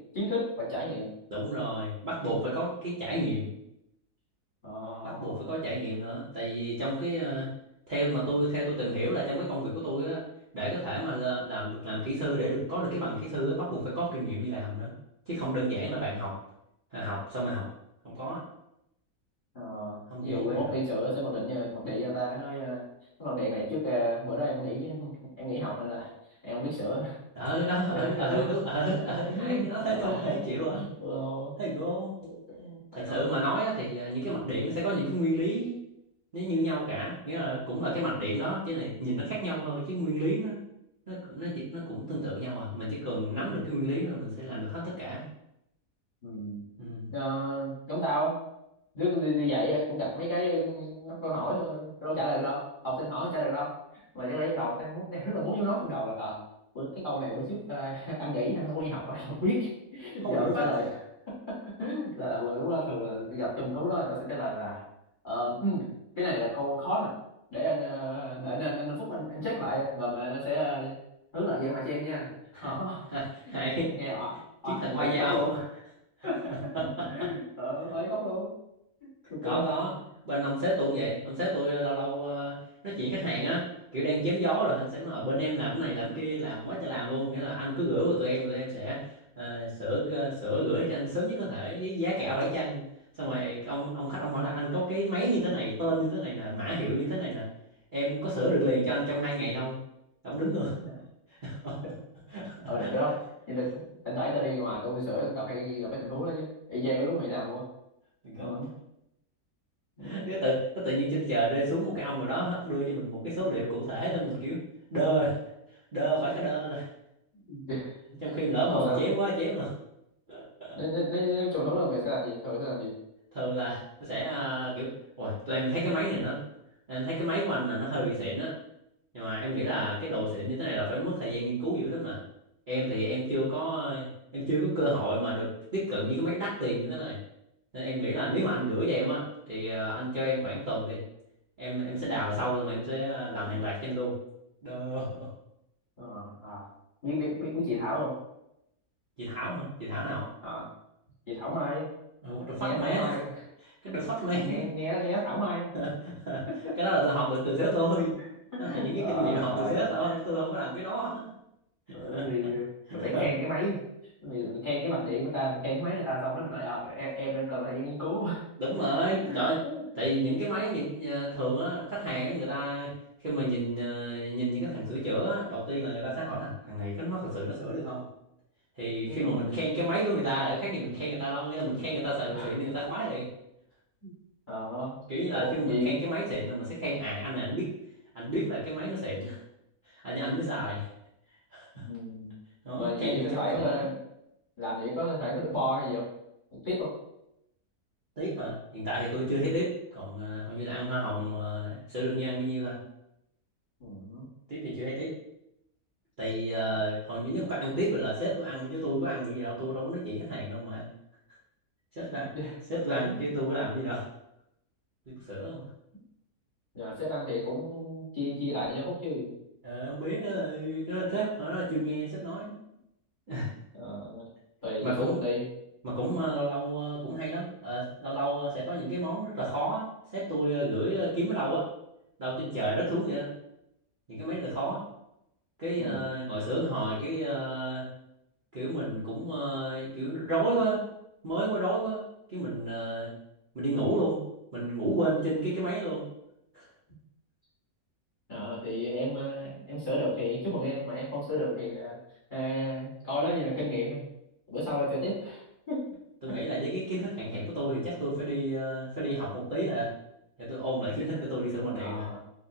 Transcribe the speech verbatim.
kiến thức và trải nghiệm. Đúng rồi, bắt buộc phải có cái trải nghiệm, bắt buộc phải có trải nghiệm nữa. Tại vì trong cái ờ, theo mà tôi theo tôi tìm hiểu là trong cái công việc của tôi á, để có thể mà lên- làm được làm kỹ sư, để được có được cái bằng kỹ sư á, bắt buộc phải có kinh nghiệm đi làm nữa, chứ không đơn giản là bạn học à, học xong rồi học, không có, Ờ, không ví dụ dễ mốt đâu. đi sửa sẽ còn định như còn chạy cho ta nói ờ, nó còn điện này trước ờ, bữa đó em nghỉ em nghỉ học nên là em không biết sửa. Ở đó, ở ở đúng ở ở ai nói thế tôi thấy chịu rồi. Ờ, Thầy cô, thật sự mà nói á, thì à, những cái mạch điện nó sẽ có những cái nguyên lý nó như nhau cả, nghĩa là cũng là cái mạch điện đó, chứ này nhìn nó khác nhau thôi, chứ nguyên lý nó nó nó chỉ nó cũng tương tự nhau à, mình chỉ cần nắm được cái nguyên lý là mình sẽ làm được hết tất cả. ừ. Ừ. Ờ, giống tao trước đi, đi dạy á, cũng gặp mấy cái ừ, câu hỏi ờ, đâu trả lời được đâu, học sinh hỏi không trả lời được đâu, mà vô đây bắt đầu đang muốn đang rất là muốn vô nói trong đầu là ờ bữa cái câu này bữa trước ờ, anh nghĩ anh không có đi học anh không biết. Giờ Holy tôi trả fuck. lời là, là lúc đó thường là gặp chung lúc đó tôi sẽ trả lời là ờ, hmm, cái này là câu khó nè, để anh ờ, đợi anh anh Phúc anh anh check lại rồi mà anh sẽ ờ, hướng lại dẫn lại cho em nha. Đó. Hay, Nghe oai triết oai thần oai qua cốc dao. luôn. Ờ oai cốc luôn, cười có cười. có bên ông sếp tôi cũng vậy, ông sếp tôi lâu lâu ờ, nói chuyện khách hàng á, kiểu đang chém gió rồi anh sẽ nói ở bên em làm cái này làm cái kia làm quá trời làm luôn, nghĩa là anh cứ gửi vào tụi em, tụi em sẽ ờ, sửa cơ- sửa gửi cho anh sớm nhất có thể với giá cả phải chăng. Xong rồi ông ông khách ông hỏi là anh có cái máy như thế này, tên như thế này nè, mã hiệu như thế này nè, em có sửa được liền cho anh trong hai ngày không. Ông đứng rồi. Ờ được không, nhưng thực thỉnh thoảng tao đi ngoài tôi đi sửa tôi gặp hay gặp cái tình huống đó chứ, y chang đúng mày làm luôn á. Ờ. cái tự cái tự nhiên trên trời rơi xuống một cái ông nào đó đưa cho mình một cái số liệu cụ thể, xong mình kiểu đơ, đơ phải cái đơ rồi, trong khi lỡ Còn mồm sao chém quá chém luôn. nếu, nếu, nếu, nếu trong số đó mày sẽ làm gì, thường sẽ làm gì? Thường là nó sẽ à, kiểu ôi tụi em thấy cái máy này nó, em thấy cái máy của anh là nó hơi bị xịn á, nhưng mà em nghĩ là cái độ xịn như thế này là phải mất thời gian nghiên cứu dữ lắm nè. Em thì em chưa có em chưa có cơ hội mà được tiếp cận những cái máy đắt tiền như thế này, nên em nghĩ là nếu mà anh gửi cho em á thì à, anh cho em khoảng tuần đi, em em sẽ đào sâu xong em sẽ à, làm hàng loạt cho anh luôn. Đơ. Ờ, à. biết biết biết biết chị Thảo không? Chị Thảo hả? Chị Thảo nào? Ờ, chị Thảo Mai. Oh, what the fuck Nghe Thảo man. Mai. Cái the fuck man. Nghe nghe nghe Thảo Mai. Cái đó là tôi học được từ sếp tôi, đó là những cái kinh nghiệm Ờ học từ rồi. sếp thôi, tôi không có làm cái đó. Ờ, thì mình phải khen cái máy, mình, mình khen cái mạch điện của ta, mình khen cái máy người ta xong đó mình nói ờ, em, em đang cần thời gian nghiên cứu. Đúng rồi, trời ơi, tại vì những cái máy những ờ, thường á khách hàng á người ta khi mà nhìn ờ, nhìn những cái thằng sửa chữa á, đầu tiên là người ta sẽ hỏi là thằng này có nó thật sự nó sửa được không. Thì khi mà mình Ừ. khen cái máy của người ta lại khác gì mình khen người ta đâu, nghĩa là mình khen người ta xài đồ xịn thì người ta khoái liền. Ờ. Kiểu như là khi Ủa mà mình gì? khen cái máy xịn là mình sẽ khen à anh này anh biết, anh biết là cái máy nó xịn, anh anh mới xài. Ừ. Đó, Mà khen gì vậy cho thỉnh nó thoảng thoải mái. ờ, làm vậy có thỉnh thoảng có được bo hay gì không, tiếp không? Tiếp mà hiện tại thì tôi chưa thấy tiếp, còn ờ, coi như là ăn hoa hồng uh, sữa đương nhiên ăn bao nhiêu thôi. Ừ. Tiếp thì chưa thấy tiếp. Tại vì ờ, hầu như nếu mà có ăn tiếp rồi là sếp tôi ăn, chứ tôi có ăn cái gì đâu, tôi đâu có nói chuyện khách hàng đâu mà ăn. Sếp tôi ăn, sếp tôi ăn chứ tôi có làm gì đâu, tôi có sữa mà. Giờ sếp ăn thì cũng chia chia lại cho Phúc chứ. Ờ không biết đó, cái đó sếp ở đó chưa nghe sếp nói. Ờ, tùy Mà số cũng công ty. mà cũng ờ, lâu lâu ờ, cũng hay lắm. Ờ, lâu lâu ờ, sẽ có những cái món rất là khó, sếp tôi ờ, gửi ờ, kiếm ở đâu á, đâu trên trời rớt xuống vậy đó, những cái máy rất là khó, cái Ừ. ờ, ngồi sửa một hồi cái ờ, kiểu mình cũng ờ, kiểu rối quá, mới quá rối quá, cái mình ờ, mình đi ngủ luôn, mình ngủ quên trên cái cái máy luôn. Ờ, thì em ờ, em sửa được thì chúc mừng em, mà em không sửa được thì ờ, ờ, coi đó như là kinh nghiệm đi, bữa sau là sửa tiếp. Tôi nghĩ là với cái kiến thức hạn hẹp của tôi thì chắc tôi phải đi ờ, phải đi học một tí rồi, để tôi ôn lại kiến thức để tôi đi sửa mạch điện rồi. Ờ,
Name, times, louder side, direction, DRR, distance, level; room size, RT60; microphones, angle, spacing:
voice 1, 0.1-1.1 4.6-5.4 19.5-22.8 23.2-25.1 25.4-26.1 26.4-27.2 27.9-28.5 28.9-29.0 29.3-31.5 32.2-33.4 46.2-46.6 47.1-48.3 48.9-53.7 54.1-56.4 56.7-60.9 61.3-64.8 65.2-65.9 66.2-67.1 67.5-71.0 71.3-73.0 73.5-73.6 73.9-74.3 74.6-75.6 76.2-76.7 77.1-78.5 79.3-79.7 100.8-100.9 102.7-103.1 103.5-107.6 108.4-108.7 110.0-110.2 117.5-117.9 118.7-119.0 120.8-122.9 129.7-129.8 146.0-146.6 147.0-148.1 150.4-150.6 151.3-151.8 152.5-153.3 154.2-155.7 156.6-156.7 158.5-160.1 161.9-162.6 162.9-163.8 164.2-168.4 169.1-169.8 179.1-179.4 182.3-182.5 184.0-184.1 184.5-185.0 185.3-186.0 190.6-190.7 191.9-192.3 192.8-193.9 194.6-196.1 196.5-196.9 199.3-199.5 203.8-204.3 212.1-212.5 213.0-213.2 216.7-219.3 222.4-222.5 223.8-224.3 224.6-225.4 235.8-236.1 248.3-252.0 252.3-254.0 254.5-255.8 256.3-256.4 260.9-261.1 261.7-262.2, equal, 35° left, -9 dB, 1.4 m, -32 dB
voice 2, 1.3-3.5 5.0-7.5 7.9-10.2 10.5-14.9 15.3-16.3 16.9-17.6 18.0-18.4 20.1-20.7 27.4-30.8 31.6-32.2 32.9-35.8 36.3-40.6 41.1-45.2 46.8-47.1 60.2-60.6 72.5-72.7 73.1-73.2 73.5-73.9 74.7-75.5 76.4-77.1 79.4-79.9 80.2-82.5 82.8-83.7 83.9-92.8 93.1-97.5 97.9-99.7 100.2-100.8 101.4-101.8 102.3-102.9 106.8-107.0 108.2-108.5 110.0-114.6 114.9-115.4 115.9-116.9 118.2-119.7 120.3-120.8 123.3-124.9 125.2-126.4 126.9-128.5 129.1-132.2 132.7-137.2 137.7-141.0 141.6-144.2 144.6-145.3 149.2-150.2 152.2-153.2 153.6-154.6 155.7-156.4 156.8-158.1 158.6-161.3 162.1-162.3 163.1-163.2 168.6-169.6 169.9-172.9 173.2-178.0 178.8-183.2 185.1-187.7 188.1-189.4 189.9-190.9 191.5-191.8 192.6-193.2 193.5-193.9 198.2-202.8 204.5-205.1 206.2-210.9 211.9-212.3 212.7-214.0 215.1-215.6 219.6-222.5 223.3-223.5 224.8-225.2 225.8-229.8 230.1-231.6 232.2-233.3 234.1-234.8 235.6-237.8 238.5-240.8 241.2-242.0 242.3-243.1 243.5-244.2 244.5-246.0 246.5-246.6 256.2-259.9 260.4-262.1, right 1 dB, 45° right, -9 dB, 0.7 m, -31 dB
2.9 x 2.8 x 2.7 m, 0.81 s
omnidirectional pair, 1.6 m